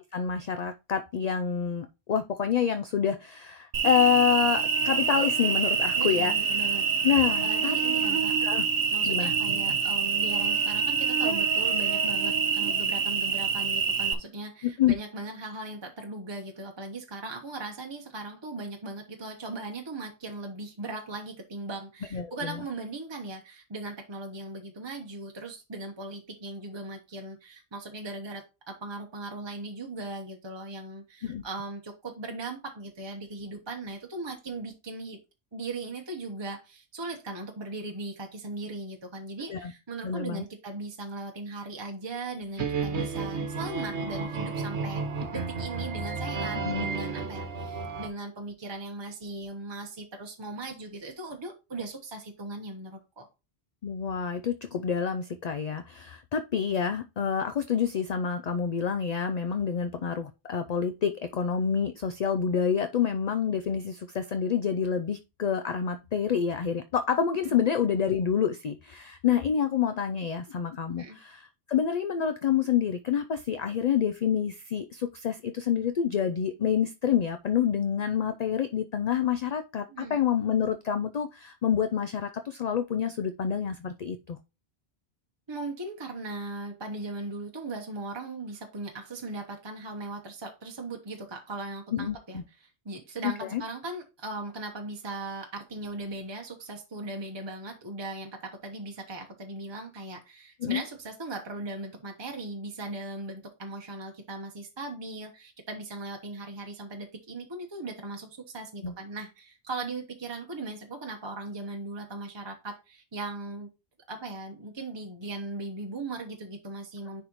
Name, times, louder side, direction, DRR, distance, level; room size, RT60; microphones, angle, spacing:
voice 1, 0.0-6.3 7.0-7.7 8.4-8.7 9.1-9.3 14.6-15.0 22.1-22.6 31.2-31.4 39.5-39.7 40.0-40.5 46.6-46.9 53.8-84.4 91.9-92.4 93.5-93.6 100.6-100.8 108.8-108.9, left 8 dB, 55° left, 8 dB, 0.5 m, -28 dB
Cricket, 3.7-14.1, right 6 dB, 65° right, 0.9 m, -26 dB
voice 2, 6.0-7.0 7.3-8.3 8.9-35.2 35.5-53.3 67.6-67.7 71.0-71.2 79.9-80.2 85.5-113.7 114.1-117.2, right 2 dB, 25° right, 2 dB, 0.9 m, -38 dB
sound 1, 42.6-48.1, right 4 dB, 80° right, 1.3 m, -32 dB
10.0 x 3.6 x 3.0 m, 0.27 s
omnidirectional pair, 1.1 m